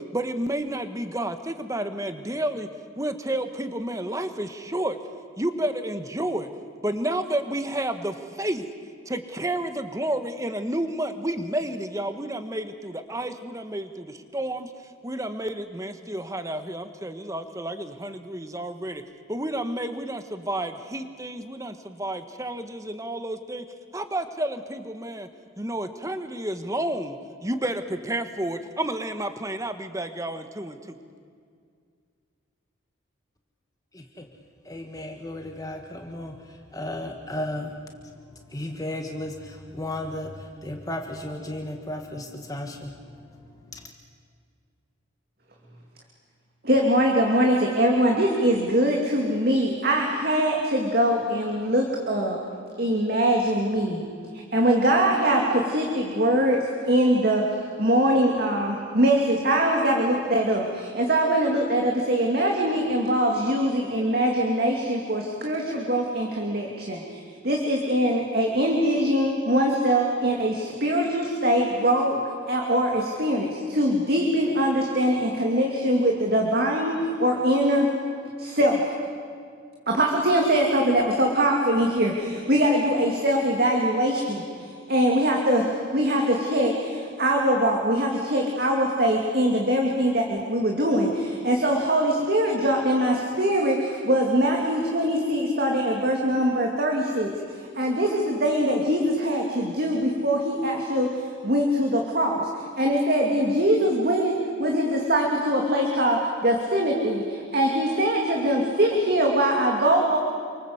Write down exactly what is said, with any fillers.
but it may not be God. Think about it, man. Daily, we'll tell people, man, life is short. You better enjoy it. But now that we have the faith to carry the glory in a new month, we made it, y'all. We done made it through the ice. We done made it through the storms. We done made it, man, still hot out here. I'm telling you, I feel like it's one hundred degrees already. But we done made, we done survived heat things. We done survived challenges and all those things. How about telling people, man, you know, eternity is long. You better prepare for it. I'm going to land my plane. I'll be back, y'all, in two and two. Amen. Glory to God. Come on. Uh, uh, Evangelist Wanda, then Prophetess Georgina, and Prophetess Latasha. Good morning, good morning to everyone. This is good to me. I had to go and look up Imagine Me. And when God has specific words in the morning um, message, I always got to look that up. And so I went and looked that up and said, Imagine Me involves using imagination for spiritual growth and connection. This is in a envisioning oneself in a spiritual state, growth, or experience to deepen understanding and connection with the divine or inner self. Apostle Tim said something that was so powerful in here. We got to do a self-evaluation, and we have to we have to check our walk. We have to check our faith in the very thing that we were doing. And so Holy Spirit dropped in my spirit was Matthew twenty-six, starting at verse number thirty-six. And this is the thing that Jesus had to do before he actually went to the cross. And it said, then Jesus went with his disciples to a place called Gethsemane, and he said to them, sit here while I go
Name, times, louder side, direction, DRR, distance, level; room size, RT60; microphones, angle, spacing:
voice 1, 0.1-2.7 3.0-4.9 5.4-6.5 6.8-8.1 8.4-8.6 9.1-13.8 14.3-14.7 15.0-19.0 19.3-20.2 20.5-21.7 22.0-23.6 23.9-25.2 25.6-27.1 27.4-27.8 28.1-30.7, right 1 dB, 15° right, 8 dB, 1.4 m, -30 dB
voice 2, 33.9-34.3 34.6-43.8, left 1 dB, 15° left, 3 dB, 1.6 m, -35 dB
voice 3, 46.6-52.4 52.8-54.0 54.5-57.4 57.8-67.0 67.4-72.2 72.5-77.9 78.4-78.8 79.9-97.3 97.8-101.1 101.4-102.5 102.8-104.3 104.6-110.2, right 1 dB, 50° right, 0 dB, 2.8 m, -22 dB
28.5 x 25.0 x 8.0 m, 2.2 s
head